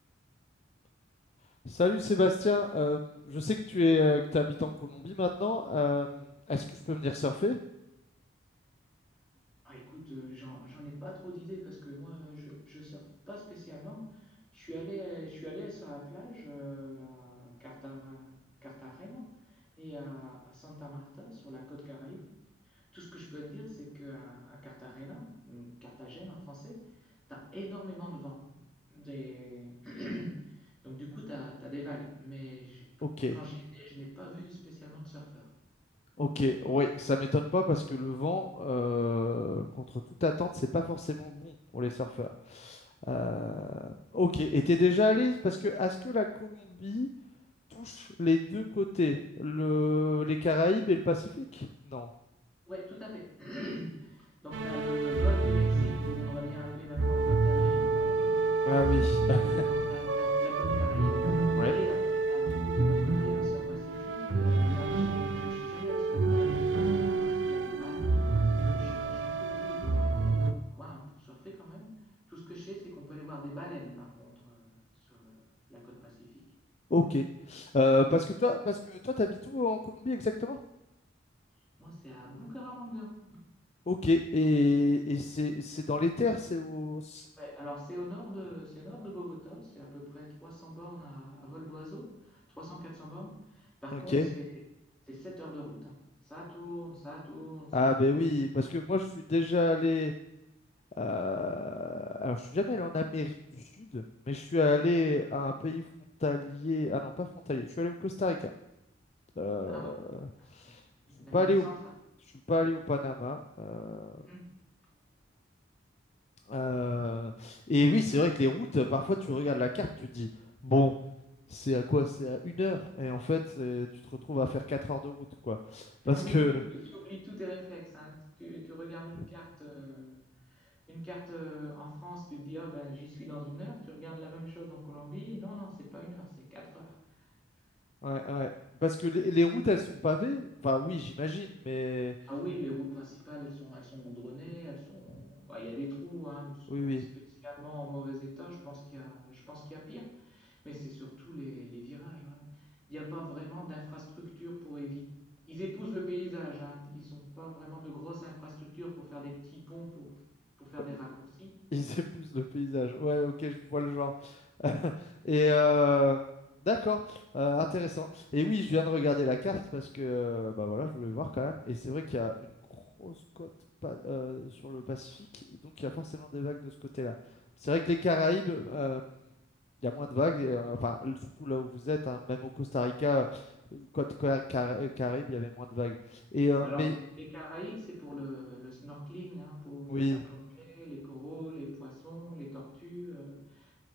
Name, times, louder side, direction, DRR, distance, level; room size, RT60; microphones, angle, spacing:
voice 1, 1.6-7.6 33.0-33.4 36.2-47.1 47.7-52.1 58.6-59.6 61.6-61.8 76.9-80.6 83.9-87.3 93.9-94.3 97.7-100.1 101.0-105.9 106.2-108.5 109.4-110.2 110.5-110.8 111.3-111.7 112.5-114.2 116.5-120.3 120.6-120.9 121.5-123.9 124.3-126.6 138.0-138.5 138.8-142.1 146.7-147.1 161.7-166.2 166.7-172.3 172.7-173.5 173.8-177.1 177.6-179.0 179.8-186.9 189.9-190.2, left 2 dB, 35° left, 6 dB, 0.5 m, -30 dB
voice 2, 9.6-19.3 19.8-22.3 22.7-28.6 28.9-30.5 30.8-32.9 33.3-35.5 52.7-59.0 59.7-68.2 68.7-72.0 72.3-74.8 75.1-75.4 75.7-76.4 81.8-83.4 87.4-94.4 95.1-95.9 96.3-98.3 109.7-109.9 110.6-110.8 111.1-111.8 114.3-114.4 126.1-130.2 130.5-137.0 142.3-147.0 147.4-155.1 155.5-160.2 160.6-161.6 186.6-193.7, equal, 5° left, -5 dB, 2.8 m, -43 dB
Calming Background Music Orchestra Loop, 54.5-70.5, right 3 dB, 75° right, 0.6 m, -28 dB
8.8 x 6.2 x 4.9 m, 0.89 s
head